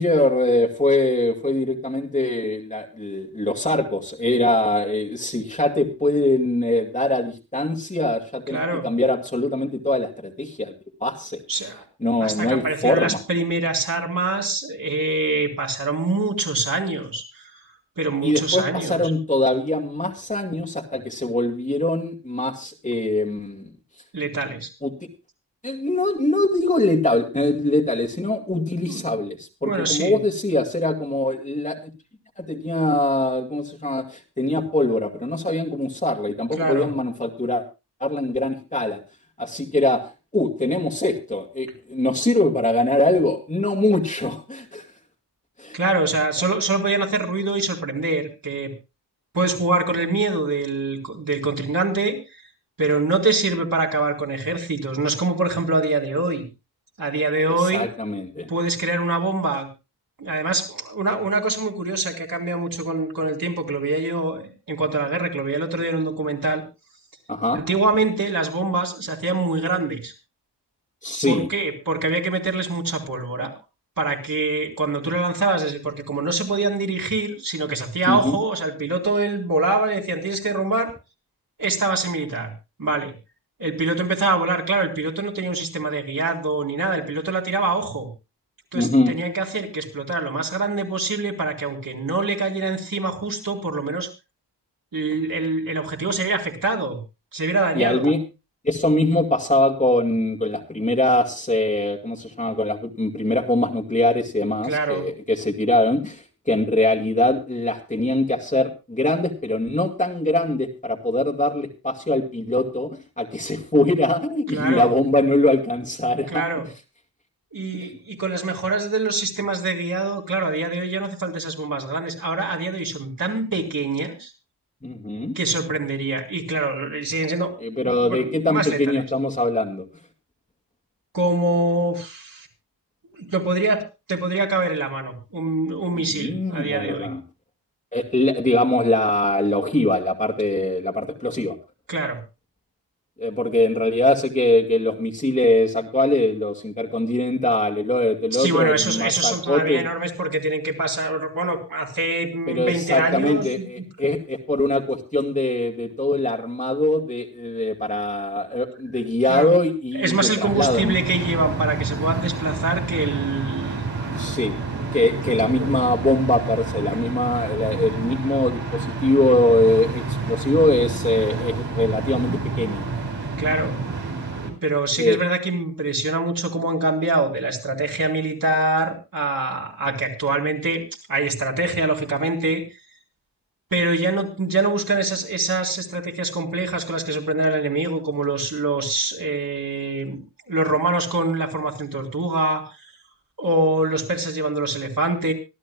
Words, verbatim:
eh, fue, fue directamente la- los arcos. Era, eh, si ya te pueden eh, dar a distancia, ya tenés que Claro. cambiar absolutamente toda la estrategia de O pase. sea, No, hasta no que hay aparecieron las forma. primeras armas, eh, pasaron muchos años, pero Y muchos después años. pasaron todavía más años hasta que se volvieron más... eh, Letales. uti- eh, no, no digo letal- eh, letales, sino utilizables, Bueno, porque como vos sí, decías, era como la China tenía, ¿cómo se llama? Tenía pólvora, pero no sabían cómo usarla y tampoco podían claro. manufacturarla en gran escala. Así que era, uh, tenemos esto, eh, ¿nos sirve para ganar algo? No mucho. Claro, o sea, solo, solo podían hacer ruido y sorprender, que puedes jugar con el miedo del, del contrincante, pero no te sirve para acabar con ejércitos. No es como, por ejemplo, a día de hoy. A día de hoy Exactamente. puedes crear una bomba. Además, una, una cosa muy curiosa que ha cambiado mucho con, con el tiempo, que lo veía yo en cuanto a la guerra, que lo veía el otro día en un documental. Ajá. Antiguamente las bombas se hacían muy grandes. ¿Por Sí. qué? Porque había que meterles mucha pólvora para que cuando tú le lanzabas, desde- porque como no se podían dirigir, sino que se hacía a ojo, Ujú. o sea, el piloto él volaba, le decían tienes que derrumbar esta base militar, vale. El piloto empezaba a volar, claro, el piloto no tenía un sistema de guiado ni nada, el piloto la tiraba a ojo. Entonces Ujú. tenían que hacer que explotara lo más grande posible para que aunque no le cayera encima justo, por lo menos el, el- el objetivo se viera afectado, se viera Y al dañado. mi- eso mismo pasaba con, con las primeras, eh, ¿cómo se llama? Con las primeras bombas nucleares y demás Claro, que, que se tiraron, que en realidad las tenían que hacer grandes, pero no tan grandes para poder darle espacio al piloto a que se fuera y la claro, bomba no lo alcanzara. claro. Y, y con las mejoras de los sistemas de guiado, claro, a día de hoy ya no hace falta esas bombas grandes. Ahora, a día de hoy, son tan pequeñas Ujú. que sorprendería. Y claro, siguen siendo Eh, Pero ¿de bueno, qué tan más pequeño letales. estamos hablando? Como lo podría, te podría caber en la mano un, un misil a día de hoy. Mierda. Eh, la- digamos la, la ojiva, la parte, la parte explosiva. Claro, Eh, porque en realidad sé que, que los misiles actuales, los intercontinentales, lo, el sí, bueno, otro, esos, esos son todavía masacote, enormes porque tienen que pasar, bueno, hace pero veinte años, exactamente, eh, es, es por una cuestión de, de todo el armado de, de- para, eh, de guiado claro, y, es y más de el traslado. combustible que llevan para que se puedan desplazar que el... Sí, que, que la misma bomba per se, la misma, la- el mismo dispositivo eh, explosivo es, eh, es relativamente pequeño. Claro, pero sí que es Eh, verdad que impresiona mucho cómo han cambiado de la estrategia militar a, a que actualmente hay estrategia, lógicamente, pero ya no, ya no buscan esas, esas estrategias complejas con las que sorprenden al enemigo, como los, los, eh, los romanos con la formación tortuga o los persas llevando los elefantes.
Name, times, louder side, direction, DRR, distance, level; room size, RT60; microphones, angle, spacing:
voice 1, 0.0-10.7 11.0-11.7 12.0-13.2 18.2-23.7 24.8-24.9 25.6-31.9 32.4-37.6 38.0-39.0 39.4-40.1 40.3-44.9 45.6-45.8 57.7-58.5 67.3-67.6 71.0-71.5 78.0-78.4 88.7-89.1 97.7-98.2 98.6-116.4 117.7-118.0 124.8-125.4 127.6-129.9 136.0-137.2 137.9-141.6 143.2-149.9 152.5-161.0 164.1-164.5 164.9-172.9 175.0-175.2, left 1 dB, 20° left, 1 dB, 2.3 m, -22 dB
voice 2, 8.5-8.9 11.5-11.8 12.2-17.4 18.0-19.0 24.1-24.7 28.9-29.0 29.6-30.2 36.6-36.9 45.7-48.7 49.3-52.2 52.8-56.4 57.0-57.9 58.5-59.7 60.2-66.6 67.5-70.1 71.3-73.6 74.0-80.9 81.6-82.5 82.8-83.1 83.6-88.1 88.7-94.1 94.9-97.0 97.3-98.1 104.7-105.1 114.5-114.9 116.3-116.7 117.5-124.3 125.3-127.5 127.8-129.0 131.1-132.5 133.1-133.8 134.1-137.1 141.9-142.2 148.3-153.7 159.3-159.5 160.0-163.8 165.4-165.7 173.4-173.8 174.6-180.8 181.1-182.6 183.7-190.2 190.5-192.6 193.4-195.3, right 3 dB, 50° right, -1 dB, 4.2 m, -24 dB
sound 1, 160.4-174.5, right 4 dB, 75° right, 5.0 m, -28 dB
25.0 x 13.0 x 2.3 m, 0.28 s
cardioid pair, 60°, 42 cm